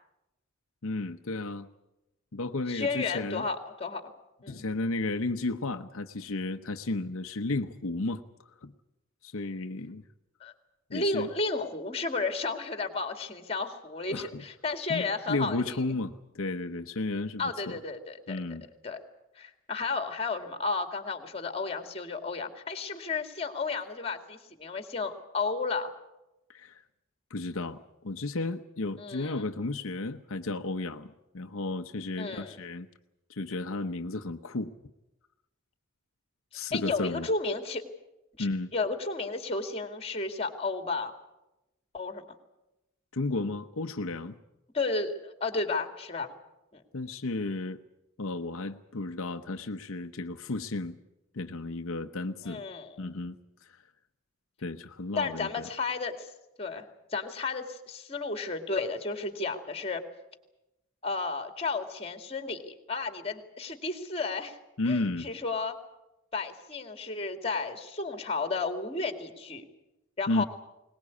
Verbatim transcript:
嗯，对啊，包括那个轩辕多之前好多好，嗯之前的那个令计划，他其实他姓的是令狐嘛，所以也是令令狐是不是稍微有点不好听，像狐狸似的？但轩辕很令狐好听。冲嘛。对对对，轩辕是不哦，对对错。对对对嗯，对对。然后还有还有什么？哦，刚才我们说的欧阳修就是欧阳，哎，是不是姓欧阳的就把自己起名为姓欧了？不知道。我之前有之前有个嗯同学还叫欧阳，然后确实当嗯，时就觉得他的名字很酷，四哎，有一个个字儿嘛。著名球，嗯，有一个著名的球星是叫欧吧？欧什么？中国吗？欧楚良。对对对，啊，对吧？是吧？嗯，但是呃，我还不知道他是不是这个复姓变成了一个单字。嗯嗯，哼，对，就很但是咱们老的一个。猜的，对，咱们猜的思路是对的，就是讲的是，呃，赵钱孙李啊，你的是第四哎，是嗯说百姓是在宋朝的吴越地区，然后嗯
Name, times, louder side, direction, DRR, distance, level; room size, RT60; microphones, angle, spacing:
voice 1, 0.8-1.7 2.3-3.5 4.5-8.7 9.2-10.0 10.9-11.3 14.1-14.4 14.9-17.5 18.3-18.7 26.5-26.8 27.3-32.9 33.3-34.7 36.5-37.3 38.4-38.7 43.1-44.4 46.9-47.8 48.2-51.0 51.3-52.6 53.0-53.8 54.6-55.7 64.8-65.3 70.3-70.4, left 2 dB, 75° left, 6 dB, 0.9 m, -33 dB
voice 2, 2.7-4.1 4.4-4.6 10.4-10.5 10.9-15.7 17.4-18.4 18.8-19.0 19.4-25.9 29.0-29.4 32.2-32.6 36.7-37.8 38.4-41.1 41.9-42.2 44.7-46.3 46.7-46.8 52.4-53.0 55.2-56.3 56.6-56.8 57.1-60.0 61.0-64.6 64.9-65.8 66.3-69.6 70.2-70.4, left 3 dB, 30° left, 7 dB, 2.2 m, -33 dB
22.0 x 19.5 x 8.4 m, 0.93 s
head